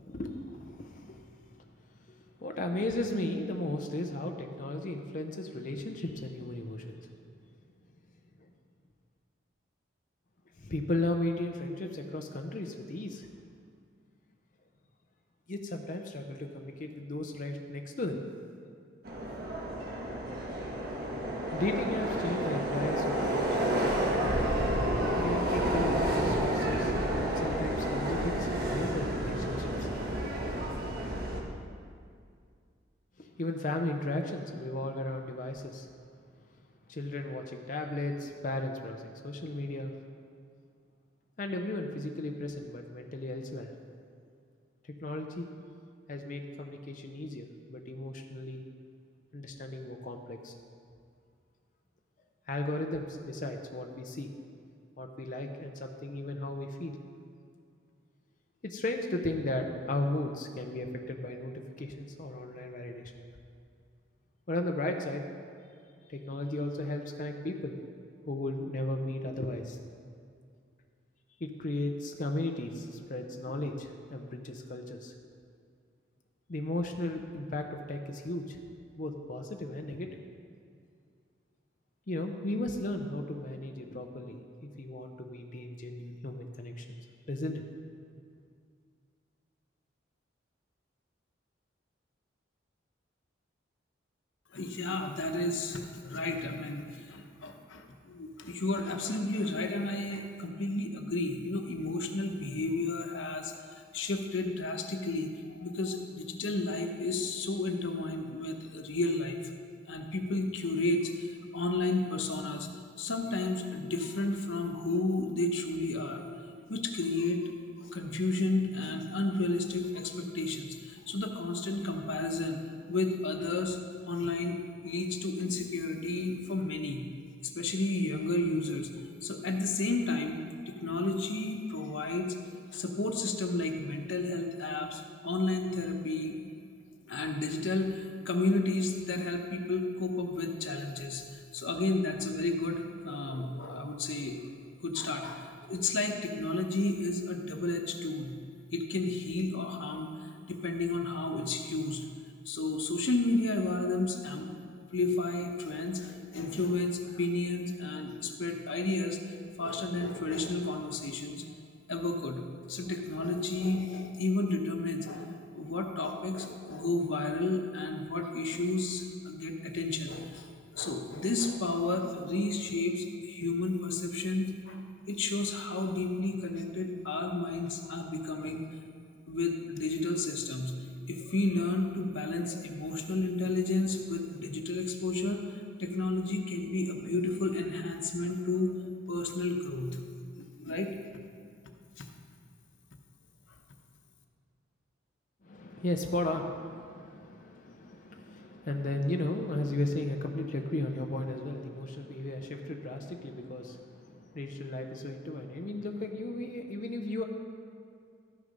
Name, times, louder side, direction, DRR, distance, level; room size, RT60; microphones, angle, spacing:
voice 1, 0.0-1.6 2.1-7.1 8.4-8.5 10.6-13.3 15.5-18.2 21.5-23.9 25.2-29.9 33.2-35.9 36.9-40.0 41.4-43.7 45.0-45.5 46.1-48.6 49.3-50.5 52.5-54.3 55.0-57.0 58.6-63.1 64.5-65.2 66.1-67.7 68.3-69.8 71.4-75.1 76.5-78.6 79.0-80.2 82.1-84.4 84.8-87.0 87.3-87.6 195.4-207.2, left 1 dB, 45° left, 4 dB, 0.6 m, -35 dB
Subway metro underground, 19.0-31.4, right 1 dB, 55° right, 1.4 m, -30 dB
voice 2, 94.5-103.5 103.9-109.5 109.9-112.7 113.0-117.5 117.8-123.8 124.1-127.1 127.4-128.9 129.2-132.4 132.7-136.4 137.1-141.2 141.5-144.4 144.8-148.3 148.7-150.1 150.5-152.0 152.5-154.5 154.9-161.4 161.9-162.4 162.7-170.5 170.7-174.8 175.1-178.6 179.3-180.7 181.1-190.0 190.4-191.0 192.0-192.1, left 2 dB, 85° left, 5 dB, 0.9 m, -32 dB
13.0 x 6.5 x 5.3 m, 2.2 s
head